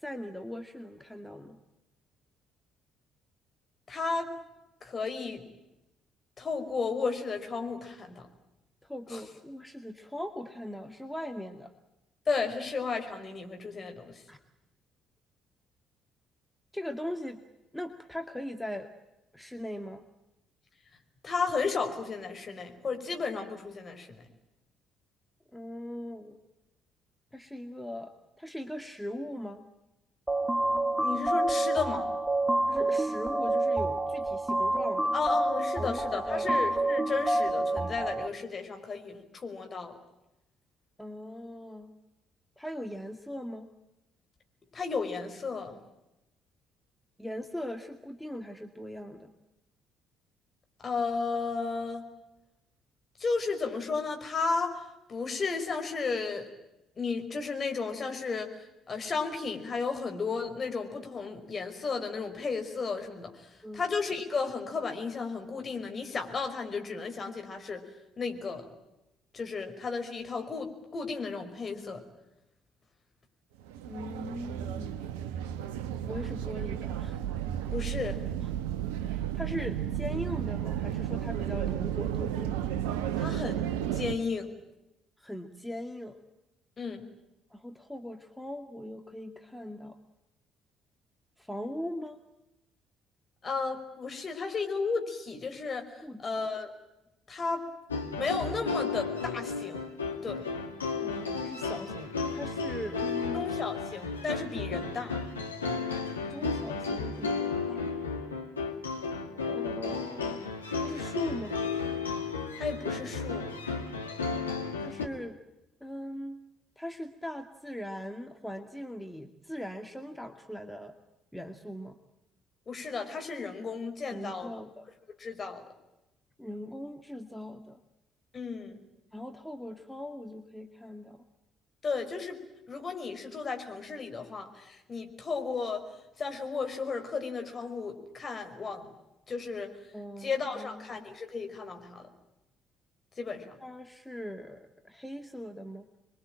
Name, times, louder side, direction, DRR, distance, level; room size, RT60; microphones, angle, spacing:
voice 1, 0.0-1.6 8.8-11.7 14.3-14.4 16.7-17.4 17.7-18.9 19.3-20.1 25.5-26.4 27.3-29.6 32.7-35.1 35.8-36.5 41.0-41.9 42.6-43.7 47.2-49.3 63.6-63.9 73.9-75.0 76.1-77.2 78.4-78.5 79.0-82.6 85.2-86.2 87.5-90.0 91.4-92.2 96.0-96.3 101.0-103.5 106.3-107.9 109.3-110.4 110.8-111.6 114.8-115.4 115.8-116.4 116.8-121.0 121.3-122.0 124.1-124.9 126.4-127.8 129.1-131.2 139.9-141.2 143.6-145.9, equal, 5° left, 6 dB, 2.2 m, -40 dB
voice 2, 3.9-4.3 4.8-5.5 6.4-8.3 9.1-9.2 12.3-14.1 21.2-24.2 31.0-32.1 35.1-39.9 44.7-45.8 50.8-52.1 53.2-56.5 57.0-67.8 68.2-68.7 69.3-72.0 77.7-78.2 83.2-83.6 83.9-84.5 86.8-87.1 93.4-96.7 97.3-97.7 98.2-99.8 100.2-100.5 103.3-105.2 112.6-113.5 122.7-124.5 125.2-125.6 128.3-128.8 131.8-132.4 132.7-135.8 136.2-138.9 139.3-139.8 140.2-142.1 143.2-143.5, left 4 dB, 35° left, 4 dB, 5.4 m, -34 dB
sound 1, 30.3-38.3, right 1 dB, 10° right, 1.6 m, -28 dB
sound 2, 73.6-84.2, right 10 dB, 70° right, 1.2 m, -33 dB
sound 3, 97.9-115.1, left 4 dB, 85° left, 2.0 m, -33 dB
27.5 x 23.0 x 8.9 m, 0.93 s
figure-of-eight pair, 50°, 0 cm